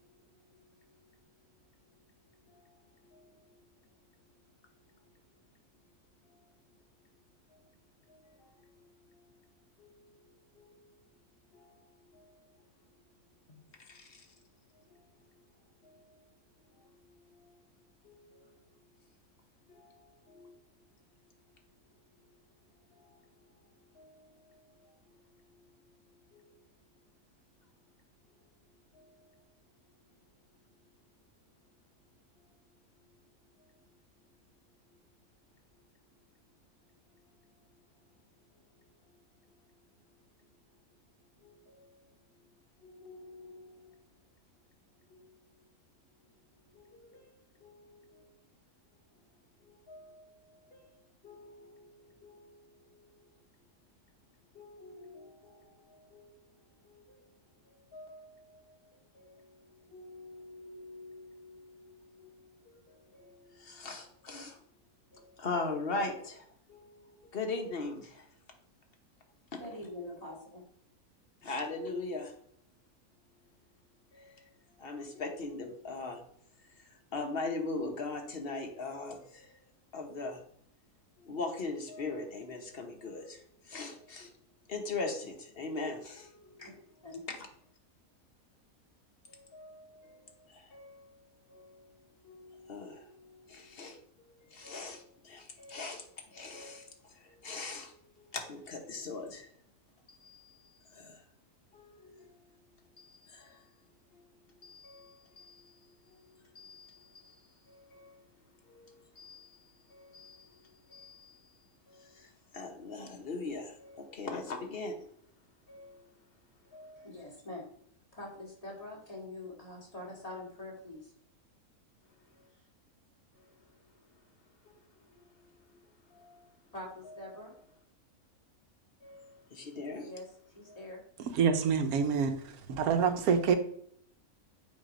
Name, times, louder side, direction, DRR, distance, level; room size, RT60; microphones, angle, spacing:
voice 1, 8.1-8.6 9.8-11.0 11.5-11.8 12.1-12.3 13.5-14.3 15.8-16.1 18.0-18.6 19.7-20.5 23.0-23.2 24.0-24.6 26.3-26.5 28.9-29.1 41.4-42.0 42.8-43.9 45.1-45.3 46.7-48.3 49.6-53.3 54.5-56.6 56.8-57.4 57.9-64.6 65.1-68.3 69.5-69.6 71.4-72.3 74.1-74.5 74.8-76.2 77.1-79.6 79.9-80.4 81.2-84.3 84.7-86.6 89.3-99.5 100.1-100.6 100.9-101.2 101.7-102.3 103.0-103.6 104.1-104.2 104.6-105.8 106.1-107.4 107.7-108.2 108.7-111.4 111.9-115.0 115.7-116.1 116.7-117.1 123.4-123.5 124.6-124.7 126.1-126.5 127.1-127.4 129.0-130.1 130.7-130.9, left 3 dB, 45° left, 3 dB, 1.1 m, -42 dB
voice 2, 69.6-70.6 86.6-86.7 87.0-87.2 117.0-117.7 118.1-121.1 126.7-127.5 130.0-130.3 130.5-131.0, left 2 dB, 25° left, -3 dB, 2.0 m, -44 dB
voice 3, 131.2-132.3 132.7-133.6, right 6 dB, 90° right, 8 dB, 1.2 m, -26 dB
7.4 x 2.8 x 4.9 m, 0.65 s
omnidirectional pair, 1.5 m